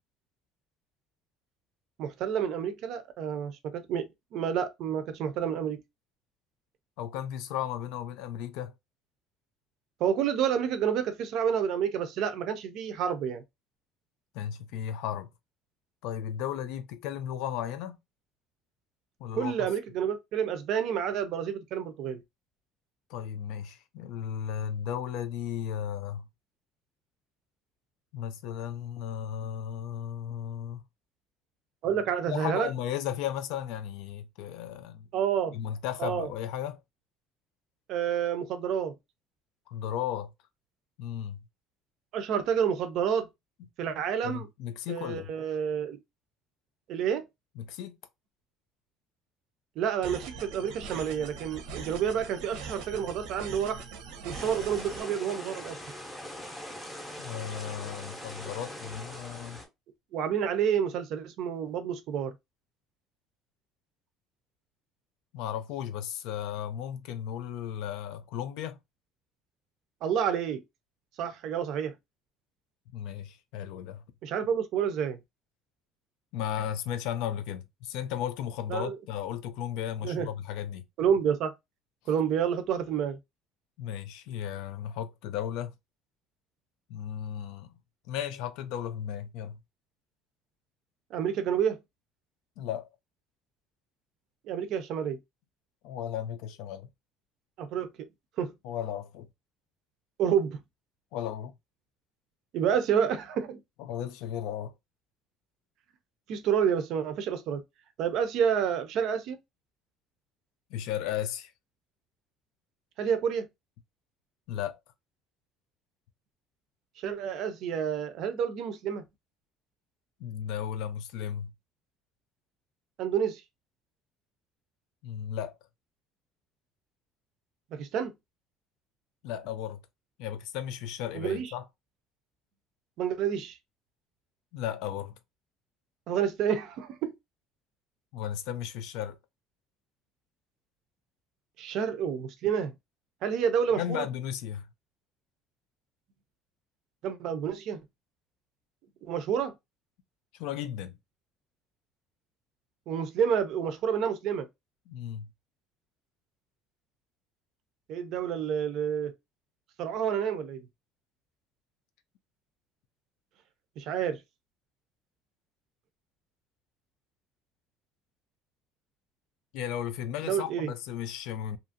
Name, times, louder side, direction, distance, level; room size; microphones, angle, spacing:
voice 1, 2.0-5.8 10.0-13.4 19.3-22.2 31.8-32.7 35.1-35.5 36.0-36.3 37.9-38.9 42.1-43.3 43.8-44.5 44.9-46.0 46.9-47.2 49.8-53.8 54.2-55.8 60.1-62.3 70.0-70.6 71.2-71.9 74.2-75.2 78.7-78.9 80.0-80.3 81.0-81.5 82.1-83.2 91.1-91.8 94.5-95.2 97.6-97.9 98.4-98.5 100.2-100.6 102.5-103.6 106.3-107.6 108.0-109.4 113.0-113.5 117.0-119.1 123.0-123.4 127.7-128.1 131.1-131.5 133.0-133.6 136.1-137.1 141.6-142.7 143.2-144.1 147.0-147.8 149.0-149.5 152.9-154.5 157.9-159.1 159.8-160.6 163.8-164.2 170.2-170.7, right 8 dB, 50° right, 0.5 m, -29 dB
voice 2, 7.0-8.7 14.3-15.3 16.0-18.0 19.2-19.7 23.1-26.3 28.1-30.8 32.3-35.1 35.5-36.8 39.7-40.3 41.0-41.5 44.2-45.3 47.6-48.0 57.2-59.6 65.3-68.8 72.9-74.0 76.3-80.8 83.8-85.7 86.9-87.8 88.1-89.6 92.6-92.9 95.8-96.9 98.6-99.3 101.1-101.5 103.8-104.7 110.7-111.5 114.5-114.8 120.2-121.5 125.0-125.6 129.2-129.8 130.2-131.7 134.5-135.2 138.1-139.2 143.8-144.7 150.3-151.0 154.9-155.3 169.5-171.6, left 9 dB, 70° left, 0.4 m, -35 dB
sound 1, 50.0-55.0, right 5 dB, 90° right, 0.7 m, -42 dB
sound 2, 54.3-59.6, left 1 dB, 5° left, 0.6 m, -42 dB
2.8 x 2.5 x 2.5 m
cardioid pair, 180°, 0 cm